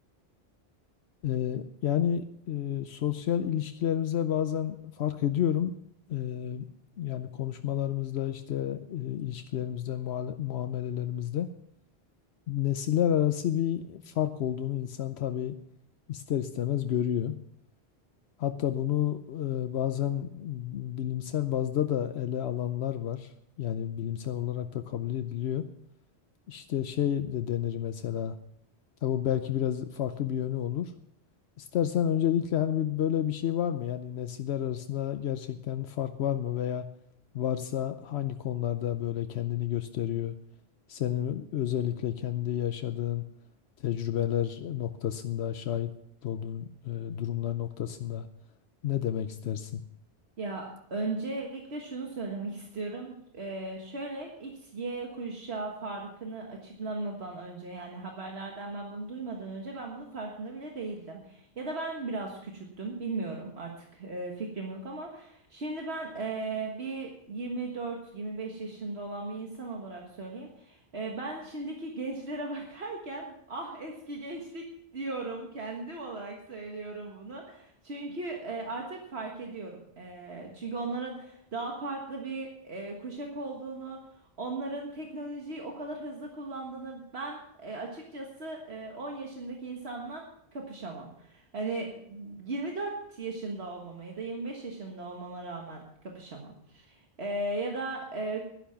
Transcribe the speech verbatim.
Ee, yani e, sosyal ilişkilerimize bazen fark ediyorum. Ee, yani konuşmalarımızda işte e, ilişkilerimizde, muale- muamelelerimizde nesiller arası bir fark olduğunu insan tabii ister istemez görüyor. Hatta bunu e, bazen bilimsel bazda da ele alanlar var. Yani bilimsel olarak da kabul ediliyor. İşte şey de denir mesela. Tabi bu belki biraz farklı bir yönü olur. İstersen öncelikle hani bir- böyle bir şey var mı? Yani nesiller arasında gerçekten fark var mı veya varsa hangi konularda böyle kendini gösteriyor? Senin özellikle kendi yaşadığın tecrübeler noktasında, şahit olduğun e, durumlar noktasında ne demek istersin? Ya öncelikle şunu söylemek istiyorum. Ee, şöyle X, Y kuşağı farkını açıklamadan önce yani haberlerden ben bunu duymadan önce ben bunun farkında bile değildim. Ya da ben biraz küçüktüm bilmiyorum artık e, fikrim yok ama şimdi ben e, bir yirmi dört yirmi beş yaşında olan bir insan olarak söyleyeyim. E, ben şimdiki gençlere bakarken ah eski gençlik diyorum kendim olarak söylüyorum bunu. Çünkü e, artık fark ediyorum. E, çünkü onların daha farklı bir e, kuşak olduğunu, onların teknolojiyi o kadar hızlı kullandığını ben e, açıkçası e, on yaşındaki insanla kapışamam. Hani yirmi dört yaşında olmama ya da yirmi beş yaşında olmama rağmen kapışamam. E, ya da e,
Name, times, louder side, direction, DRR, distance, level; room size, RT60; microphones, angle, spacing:
voice 1, 1.2-5.7 6.1-6.6 7.0-11.5 12.5-15.5 16.1-17.4 18.4-23.3 23.6-25.6 26.5-28.3 29.0-30.9 31.6-36.8 37.3-40.3 40.9-43.2 43.8-45.9 46.2-48.3 48.8-49.8, left 10 dB, 80° left, 9 dB, 0.9 m, -30 dB
voice 2, 50.4-84.0 84.4-98.4, right 3 dB, 80° right, 0 dB, 1.8 m, -37 dB
11.5 x 11.0 x 5.8 m, 0.73 s
omnidirectional pair, 1.1 m